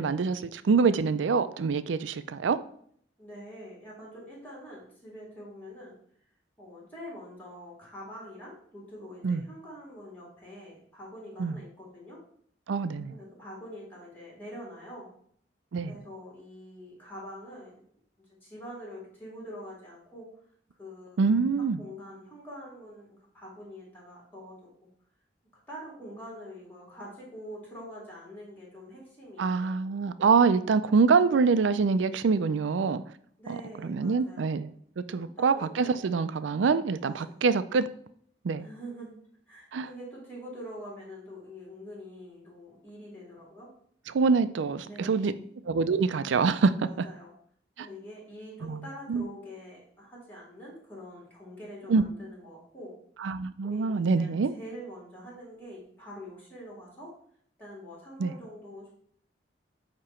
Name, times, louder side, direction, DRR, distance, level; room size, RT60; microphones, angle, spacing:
voice 1, 0.0-2.6 9.2-9.4 11.4-11.6 12.7-13.1 15.7-15.9 21.2-21.8 29.4-33.0 33.8-37.9 38.4-38.6 39.7-39.9 44.1-45.3 45.7-47.0 47.8-47.9 48.7-48.8 49.1-49.2 51.9-52.0 53.2-54.5 58.2-58.3, right 5 dB, 90° right, 13 dB, 0.4 m, -25 dB
voice 2, 3.2-5.9 6.6-12.2 13.1-15.1 15.9-17.9 18.4-20.3 20.8-21.2 21.8-24.9 25.7-29.7 33.4-34.6 35.1-36.0 37.0-37.4 38.6-39.1 39.5-43.7 44.8-45.5 46.8-47.3 47.8-52.9 53.6-57.1 57.6-58.9, equal, 10° left, -5 dB, 2.4 m, -45 dB
8.5 x 2.9 x 4.3 m, 0.62 s
head